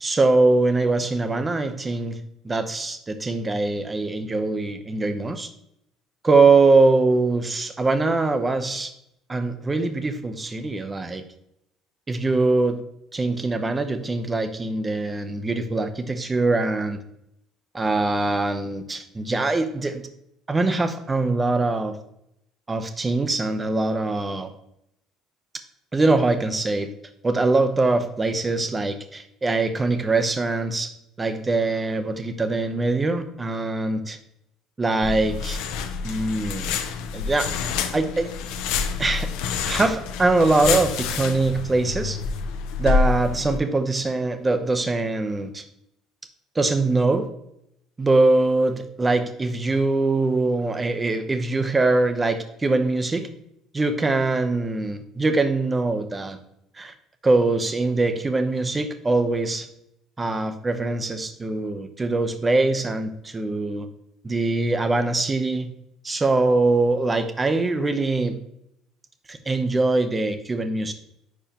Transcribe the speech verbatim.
So when I was in Havana, I think that's the thing I, I enjoy enjoy most. Cause Havana was a really beautiful city. Like if you think in Havana, you think like in the beautiful architecture and and yeah, it, it, Havana have a lot of of things and a lot of I don't know how I can say it, but a lot of places like iconic restaurants like the Botiquita de En Medio and like mm, yeah, I, I have a lot of iconic places that some people doesn't do- doesn't doesn't know, but like if you i- i- if you hear like Cuban music, you can you can know that because in the Cuban music always have references to to those places and to the Havana city. So like I really enjoy the Cuban music.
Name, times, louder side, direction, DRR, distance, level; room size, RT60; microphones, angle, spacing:
voice 1, 0.0-2.2 2.4-5.5 6.2-8.9 9.3-11.2 12.1-12.8 13.1-17.0 17.7-20.0 20.5-22.0 22.7-24.5 25.9-26.9 27.2-30.9 31.2-34.2 34.8-35.6 36.0-36.8 37.1-37.5 37.9-38.3 39.0-39.3 39.7-42.2 42.8-45.6 46.5-47.3 48.0-53.3 53.7-56.4 56.8-56.9 57.2-59.7 60.2-63.9 64.2-65.7 66.0-68.4 69.3-70.9, right 3 dB, 15° right, 8 dB, 0.8 m, -22 dB
sound 1, 35.0-43.6, left 5 dB, 85° left, 0.8 m, -27 dB
10.0 x 4.6 x 2.9 m, 0.77 s
cardioid pair, 150°, 0 cm